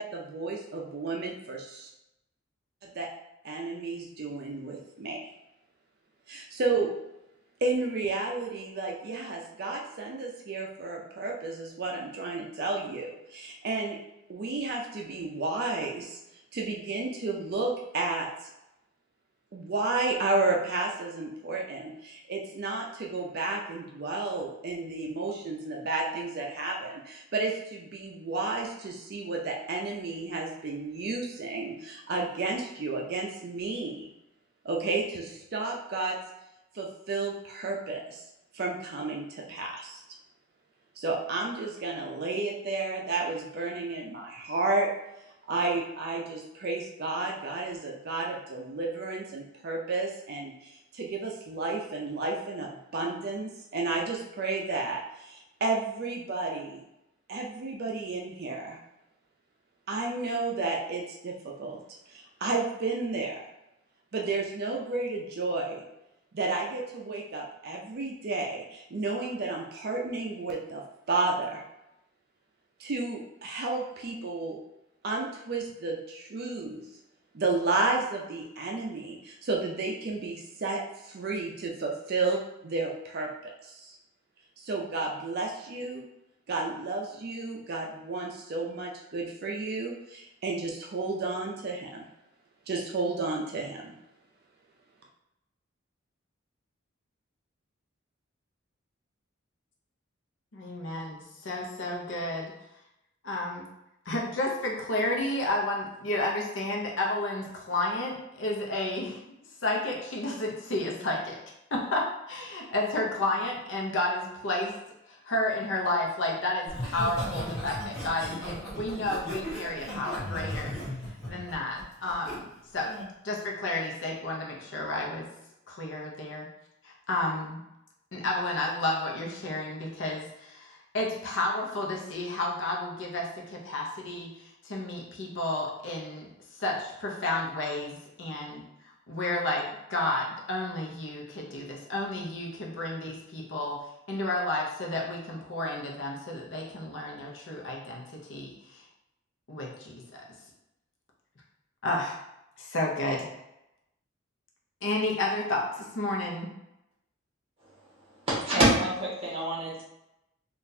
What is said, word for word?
the voice of women for what the enemy's doing with me. So in reality, like, yes, God sent us here for a purpose is what I'm trying to tell you. And we have to be wise to begin to look at why our past is important. It's not to go back and dwell in the emotions and the bad things that happen, but it's to be wise to see what the enemy has been using against you, against me, okay, to stop God's fulfilled purpose from coming to pass. So I'm just gonna lay it there. That was burning in my heart. I, I just praise God. God is a God of deliverance and purpose and to give us life and life in abundance. And I just pray that everybody, everybody in here, I know that it's difficult. I've been there, but there's no greater joy that I get to wake up every day knowing that I'm partnering with the Father to help people untwist the truth, the lies of the enemy, so that they can be set free to fulfill their purpose. So God bless you. God loves you. God wants so much good for you. And just hold on to Him. Just hold on to Him. Amen. So, so good. Um, Just for clarity, I want you to understand Evelyn's client is a psychic. She doesn't see a psychic as her client, and God has placed her in her life. Like, that is powerful. The fact that God, we know we carry a power greater than that. Um, so, just for clarity's sake, wanted to make sure I was clear there. Um, and Evelyn, I love what you're sharing because it's powerful to see how God will give us the capacity to meet people in such profound ways, and we're like, God, only you could do this. Only you could bring these people into our lives so that we can pour into them so that they can learn their true identity with Jesus. Ah, oh, so good. Any other thoughts this morning? One quick thing I wanted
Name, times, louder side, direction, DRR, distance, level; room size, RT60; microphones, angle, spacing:
voice 1, 0.0-1.9 2.8-3.1 3.4-5.2 6.3-6.9 7.6-14.0 14.3-16.2 16.5-18.3 19.5-34.1 34.6-36.2 36.7-38.2 38.5-40.0 41.0-44.9 45.5-56.8 57.3-58.8 59.9-61.8 62.1-63.4 64.1-65.8 66.3-70.8 71.1-71.6 72.8-74.6 75.0-76.8 77.3-83.3 83.6-84.0 84.6-86.1 86.5-92.1 92.7-93.9, right 3 dB, 50° right, 0 dB, 0.5 m, -32 dB
voice 2, 100.5-102.5 103.2-103.6 104.1-109.2 109.6-111.4 111.7-114.7 115.1-120.8 121.3-122.9 123.2-125.3 125.7-126.5 126.8-127.6 128.1-136.3 136.6-138.6 139.1-143.8 144.1-148.8 149.5-150.0 151.8-152.2 152.6-153.3 154.8-156.5, left 2 dB, 70° left, -1 dB, 0.7 m, -31 dB
Laughter, 116.7-122.3 122.8-123.1, equal, ahead, 1.5 m, -36 dB
voice 3, 158.3-159.8, right 1 dB, 30° right, -6 dB, 1.3 m, -26 dB
3.8 x 2.4 x 2.7 m, 0.86 s
head